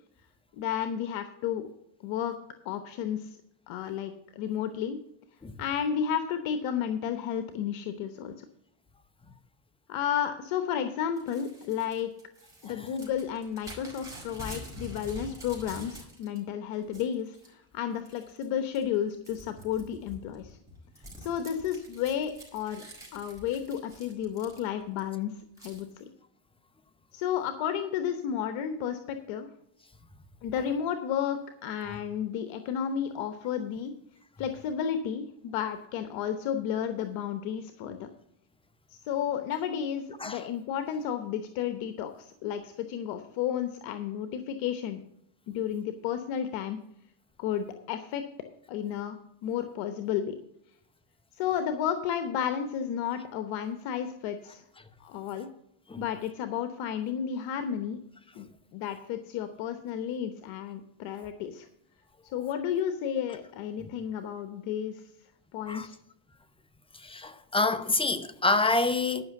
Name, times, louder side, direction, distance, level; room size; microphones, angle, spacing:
voice 1, 0.5-1.7 2.0-2.3 2.6-3.4 3.7-5.0 5.6-8.4 9.9-12.1 12.6-20.6 21.2-22.8 23.1-25.3 25.6-26.1 27.1-29.5 30.4-33.9 34.4-38.0 38.9-45.0 45.5-46.8 47.4-48.2 48.7-50.3 51.4-54.6 55.0-55.5 56.0-58.0 58.4-58.5 58.7-61.7 62.3-65.0 65.5-66.0, left 9 dB, 70° left, 1.1 m, -32 dB
Crumpling crinkling / Tearing, 11.2-16.4 16.7-17.5 18.0-18.5 18.7-25.0 25.6-25.8, equal, 5° right, 5.1 m, -47 dB
voice 2, 67.0-69.2, left 3 dB, 10° left, 0.8 m, -27 dB
11.0 x 6.0 x 7.0 m
supercardioid pair, 105°, 48 cm